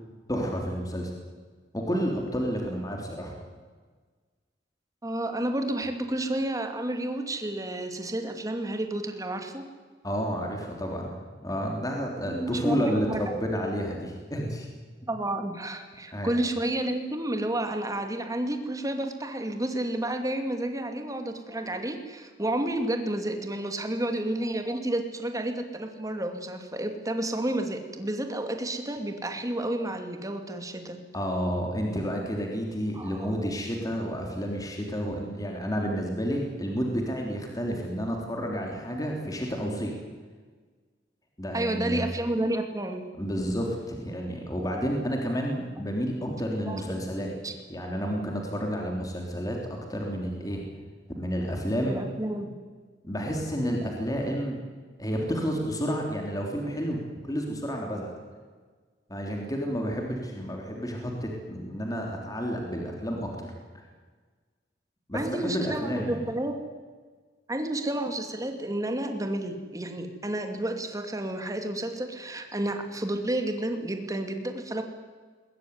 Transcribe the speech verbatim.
تحفة في المسلسل، وكل الأبطال اللي كانوا معاه بصراحة. اه، انا برضو بحب كل شويه اعمل ريوتش لسلسله افلام هاري بوتر لو عارفه. اه عارفها طبعا، اه ده كل شويه الطفولة اللي بتفرج اتربينا عليها دي. طبعا. كل أيوة. شويه لازم اللي هو انا قاعدين عندي كل شويه بفتح الجزء اللي بقى جاي مزاجي عليه واقعد اتفرج عليه. وعمري بجد ما زهقت منه. صحابي بيقعدوا يقولوا لي يا بنتي ده تتفرج عليه تلات آلاف مره ومش عارفه ايه وبتاع، بس عمري ما زهقت. بالذات اوقات الشتاء بيبقى حلو قوي مع الجو بتاع الشتاء. اه انت بقى كده جيتي لمود الشتاء وافلام الشتاء و... يعني انا بالنسبة لي المود بتاعي بيختلف ان انا اتفرج على حاجة في شتاء او صيف. ده ايوه، ده ليه يعني افلام وده ليه افلام. بالظبط يعني. وبعدين انا كمان بميل اكتر للمسلسلات، يعني انا ممكن اتفرج على المسلسلات اكتر من الايه، من الافلام. الافلام. بحس ان الافلام هي بتخلص بسرعه، يعني لو فيلم حلو بيخلص بسرعه انا بزهق. عشان كده ما بحبش ما بحبش احط ان انا اتعلق بالافلام اكتر، بس عندي بحب مشكله مع الافلام يعني. المسلسلات. عندي مشكلة مع المسلسلات إن أنا بمل. يعني أنا دلوقتي اتفرجت على حلقة المسلسل، أنا فضولية جدا جدا جدا، فأنا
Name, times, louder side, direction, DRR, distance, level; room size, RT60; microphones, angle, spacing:
voice 1, 0.3-1.1 1.7-3.3 10.0-14.7 16.1-16.3 31.1-39.9 41.4-42.0 43.2-47.3 47.7-49.6 49.9-50.6 51.1-52.0 53.0-54.6 55.0-58.1 59.1-63.5 65.1-66.3, equal, 20° left, 1 dB, 3.4 m, -30 dB
voice 2, 5.0-9.6 12.3-13.5 15.1-31.0 32.9-33.4 41.5-43.0 46.7-46.9 47.4-47.5 51.9-52.5 65.1-66.6 67.5-74.8, right 1 dB, 20° right, 5 dB, 2.6 m, -31 dB
21.0 x 20.5 x 9.7 m, 1.5 s
head